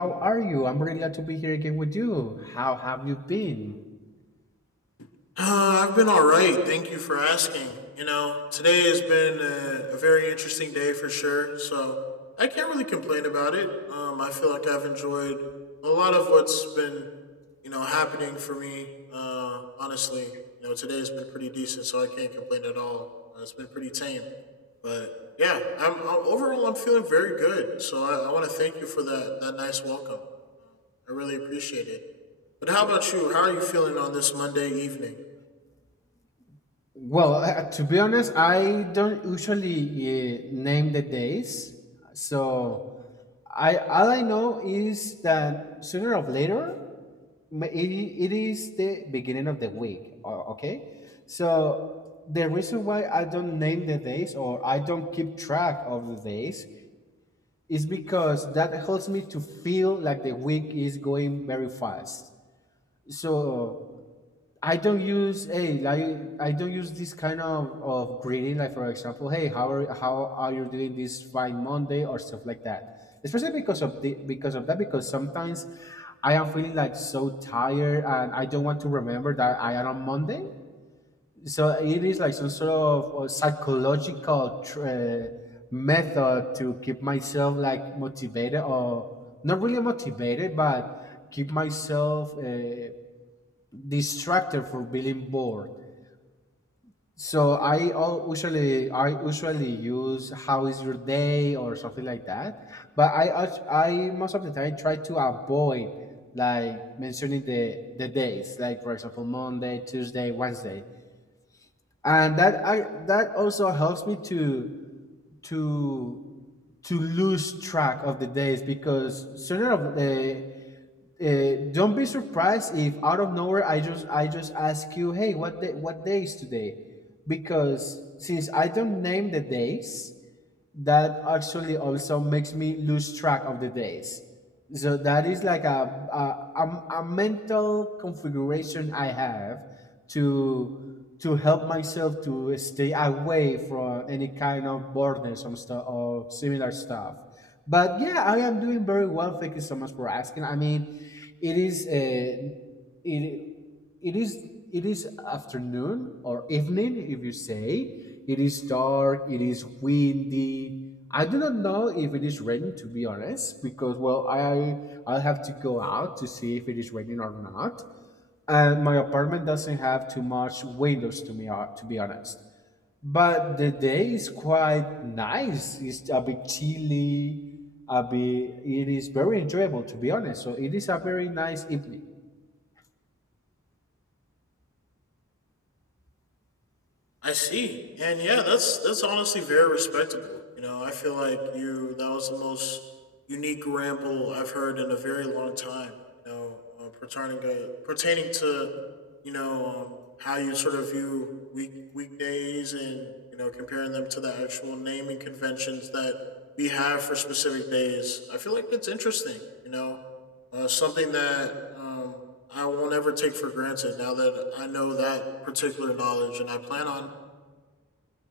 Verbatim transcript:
How are you? I'm really glad to be here again with you. How have you been? Uh, I've been all right. Thank you for asking. You know, today has been a, a very interesting day for sure. So I can't really complain about it. Um, I feel like I've enjoyed a lot of what's been, you know, happening for me. Uh, honestly, you know, today has been pretty decent, so I can't complain at all. Uh, it's been pretty tame, but yeah, I'm, I'm overall I'm feeling very good. So I, I want to thank you for that that nice welcome. I really appreciate it. But how about you? How are you feeling on this Monday evening? Well, uh, to be honest, I don't usually uh, name the days. So I all I know is that sooner or later, ma- it, it is the beginning of the week. o- Okay, so the reason why I don't name the days or I don't keep track of the days is because that helps me to feel like the week is going very fast. So I don't use hey like I don't use this kind of, of greeting like for example, hey, how are how are you doing this fine Monday or stuff like that. Especially because of the because of that because sometimes I am feeling like so tired and I don't want to remember that I am on Monday. So it is like some sort of uh, psychological tr- uh, method to keep myself like motivated or not really motivated but keep myself uh, distracted for being bored. So I al- usually I usually use how is your day or something like that. But I act- I most of the time try to avoid like mentioning the the days, like for example Monday, Tuesday, Wednesday, and that I that also helps me to to to lose track of the days because sooner of the uh, don't be surprised if out of nowhere I just I just ask you, hey, what day, what day is today? Because since I don't name the days, that actually also makes me lose track of the days. So that is like a a, a, a mental configuration I have to to help myself to stay away from any kind of boredom or stuff or similar stuff. But yeah, I am doing very well. Thank you so much for asking. I mean, it is uh, it it is it is afternoon or evening if you say. It is dark, it is windy. I do not know if it is raining to be honest, because well I I'll have to go out to see if it is raining or not. And my apartment doesn't have too much windows to me uh, to be honest. But the day is quite nice. It's a bit chilly, a bit it is very enjoyable to be honest. So it is a very nice evening. I see, and yeah, that's that's honestly very respectable. You know, I feel like you that was the most unique ramble I've heard in a very long time. You know, uh, pertaining to pertaining to you know um, how you sort of view week weekdays and you know comparing them to the actual naming conventions that we have for specific days. I feel like it's interesting. You know, uh, something that um, I won't ever take for granted now that I know that particular knowledge, and I plan on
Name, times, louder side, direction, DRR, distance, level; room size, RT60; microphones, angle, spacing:
voice 1, 0.0-3.7 36.9-41.7 42.1-42.8 43.5-46.8 47.5-50.8 51.3-51.9 52.3-56.6 57.7-62.2 63.1-63.8 64.6-72.8 73.2-80.5 81.4-85.3 85.7-89.0 89.4-92.9 93.7-95.7 97.2-105.9 106.3-110.8 112.0-114.7 115.4-116.2 116.8-120.5 121.2-126.7 127.3-130.1 130.7-134.2 134.7-139.6 140.1-140.7 141.2-147.1 147.7-152.5 153.0-153.4 154.0-154.4 154.7-157.9 158.3-160.7 161.1-167.8 168.5-172.3 173.0-177.4 177.9-182.0, left 1 dB, 15° left, 6 dB, 1.7 m, -26 dB
voice 2, 5.4-12.0 12.4-15.4 15.8-17.0 17.6-18.9 19.1-20.3 20.6-23.0 23.3-24.2 24.8-25.1 25.4-30.2 31.1-32.0 32.6-35.1 187.2-192.8 193.3-195.9 196.2-198.7 199.2-199.9 200.2-201.3 201.5-201.7 201.9-206.1 206.6-209.4 209.6-210.0 210.5-212.2 212.5-217.2, left 3 dB, 90° left, 4 dB, 2.7 m, -26 dB
26.0 x 25.5 x 6.6 m, 1.4 s
head